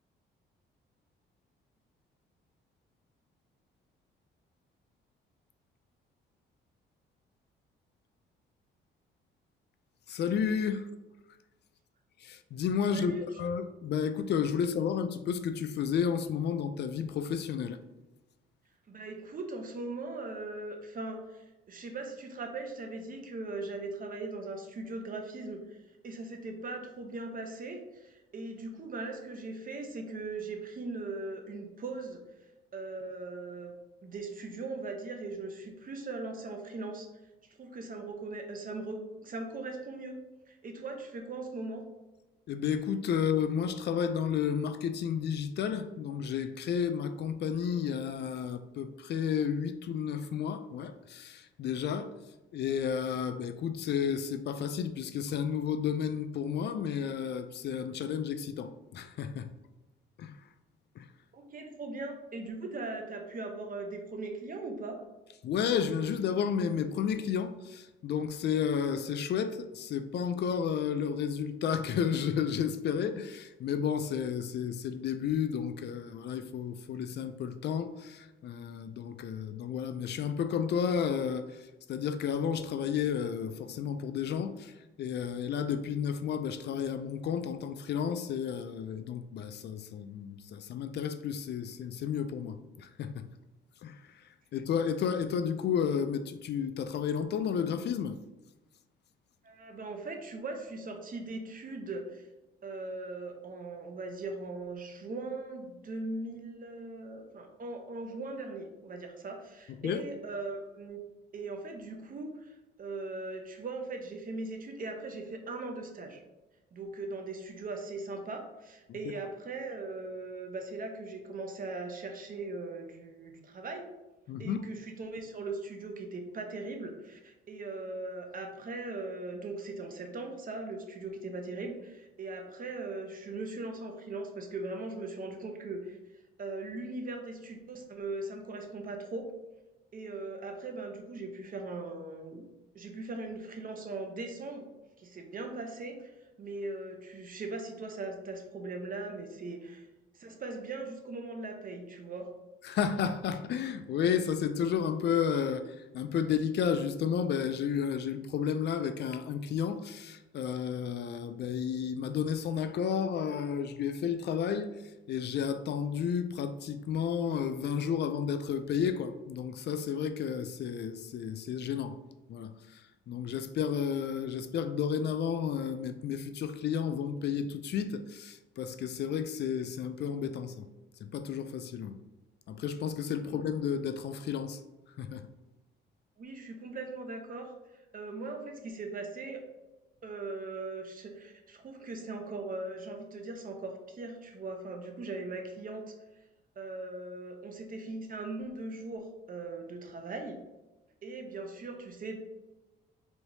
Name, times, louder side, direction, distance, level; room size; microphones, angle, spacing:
voice 1, 10.1-10.9 12.2-17.8 42.5-52.1 52.5-59.5 60.2-60.3 61.0-61.1 65.4-93.3 93.8-98.2 109.8-110.0 118.9-119.0 124.3-124.7 152.6-164.7 165.1-172.0 172.3-180.7 181.0-181.9 182.5-184.6 185.0-185.3, left 7 dB, 60° left, 0.4 m, -32 dB
voice 2, 18.9-32.2 32.7-33.7 34.0-37.1 37.6-40.2 40.5-41.8 61.3-65.0 99.4-102.3 102.6-111.0 111.3-116.2 116.7-123.9 124.4-136.0 136.4-139.3 139.9-142.4 142.7-144.6 145.0-146.1 146.4-149.9 150.1-152.3 186.2-189.4 190.0-195.9 196.6-200.4 201.0-202.2, right 3 dB, 45° right, 0.8 m, -40 dB
4.5 x 3.4 x 2.7 m
cardioid pair, 90°, 20 cm